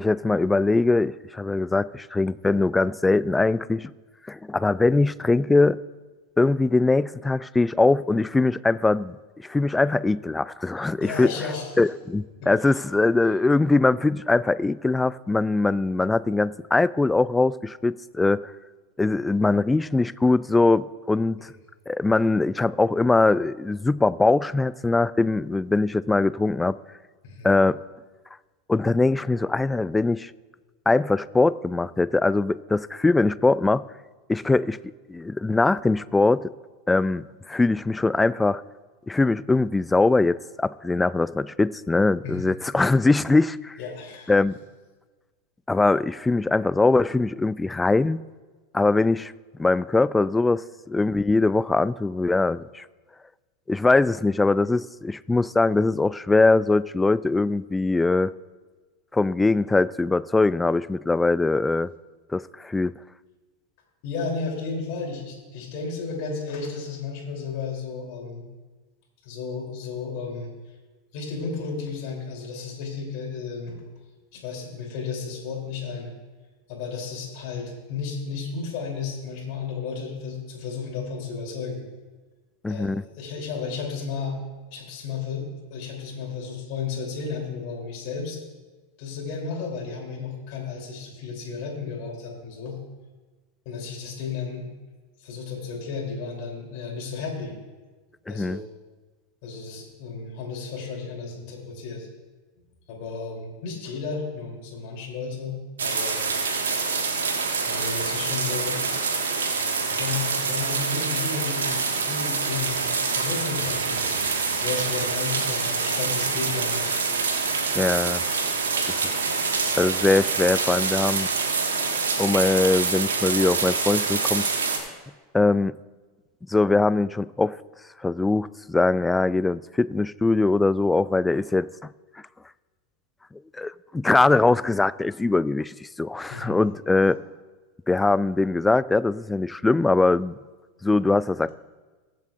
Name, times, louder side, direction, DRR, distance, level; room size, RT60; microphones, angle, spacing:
voice 1, 0.0-3.9 4.3-5.8 6.4-11.3 11.8-18.4 19.0-21.5 21.9-26.8 27.4-27.8 28.7-30.3 30.9-33.9 34.3-34.8 35.1-36.5 36.9-38.6 39.1-43.8 44.3-44.5 45.7-48.2 48.7-49.3 49.6-52.8 53.7-58.3 59.1-61.9 62.3-62.9 82.6-83.0 98.3-98.6 117.7-118.2 118.9-119.1 119.8-121.3 122.2-124.5 125.3-125.7 126.5-127.6 128.0-131.9 133.5-137.2 137.9-140.3 140.8-141.5, left 3 dB, 10° left, 19 dB, 0.3 m, -22 dB
voice 2, 11.0-11.7 12.4-12.5 21.4-21.6 27.2-27.5 42.2-42.4 43.8-44.3 64.0-68.5 69.2-70.5 71.1-73.8 74.3-76.1 76.7-81.8 82.7-84.4 84.7-88.4 89.0-92.8 93.6-94.7 95.2-97.6 98.3-98.6 99.4-102.1 102.9-106.3 107.7-109.1 109.9-114.1 114.6-117.0 119.2-119.3 136.3-136.5, left 5 dB, 55° left, -1 dB, 3.3 m, -33 dB
sound 1, 105.8-124.8, right 4 dB, 80° right, 1.7 m, -26 dB
22.0 x 7.6 x 2.5 m, 1.3 s
figure-of-eight pair, 85°, 0 cm